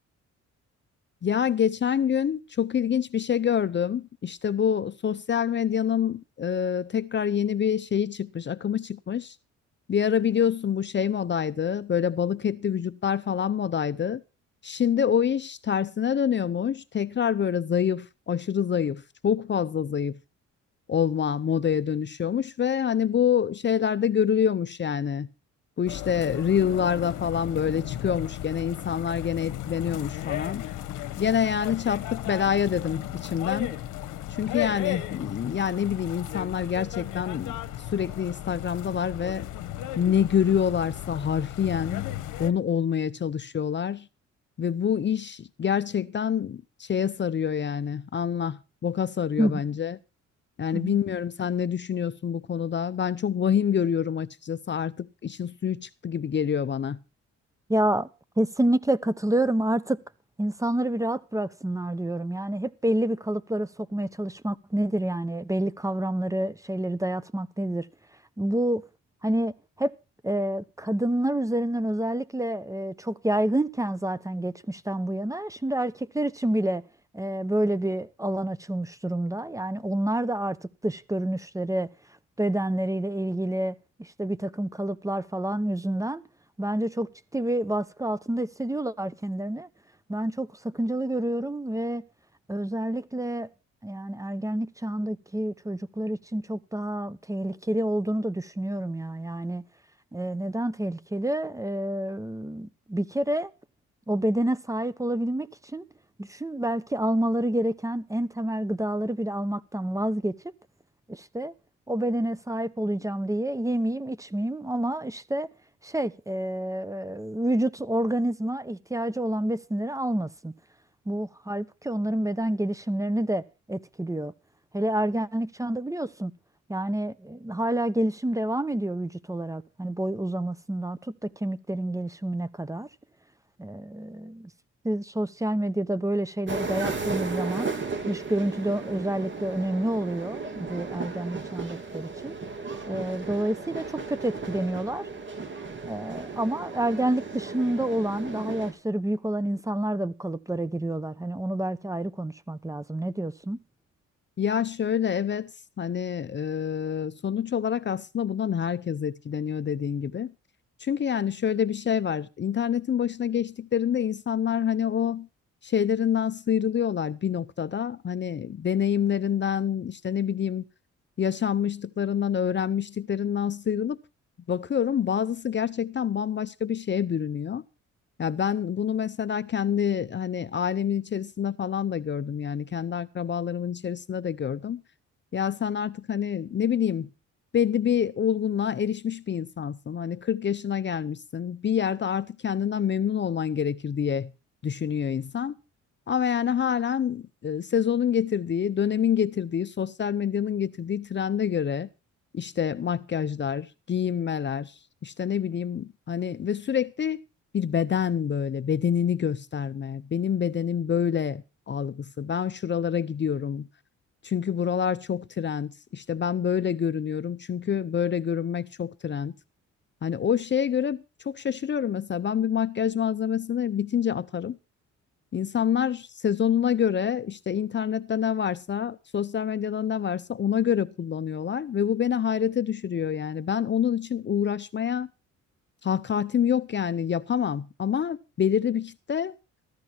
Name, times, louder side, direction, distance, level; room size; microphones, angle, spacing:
voice 1, 1.2-9.4 9.9-14.2 14.6-20.1 20.9-25.3 25.8-30.6 31.2-33.8 34.3-37.6 37.9-39.5 40.0-42.1 42.4-44.1 44.6-50.0 50.6-57.0 154.4-160.3 160.8-165.3 165.6-170.6 171.2-174.0 174.5-177.6 178.2-184.8 185.3-187.1 187.5-194.3 194.6-195.6 196.1-201.9 202.3-204.7 205.0-207.2 207.5-213.7 214.2-219.3 220.0-224.6 225.3-235.1 235.8-239.4, left 8 dB, 40° left, 0.7 m, -27 dB
sound 1, 25.9-42.5, left 13 dB, 85° left, 1.1 m, -35 dB
voice 2, 57.7-58.1 58.4-60.0 60.4-67.9 68.4-68.8 69.2-69.9 70.2-76.8 77.1-81.9 82.4-86.2 86.6-89.7 90.1-92.0 92.5-93.5 93.8-99.6 100.1-103.5 104.1-105.8 106.2-110.5 111.1-111.5 111.9-115.5 115.8-120.5 121.1-123.4 123.7-124.3 124.7-126.3 126.7-132.9 133.6-134.5 134.8-137.7 138.1-142.3 142.9-145.1 145.9-153.6, right 1 dB, 10° right, 0.9 m, -28 dB
sound 2, 136.5-148.7, right 4 dB, 40° right, 3.5 m, -35 dB
14.5 x 13.0 x 4.4 m
cardioid pair, 90°, 30 cm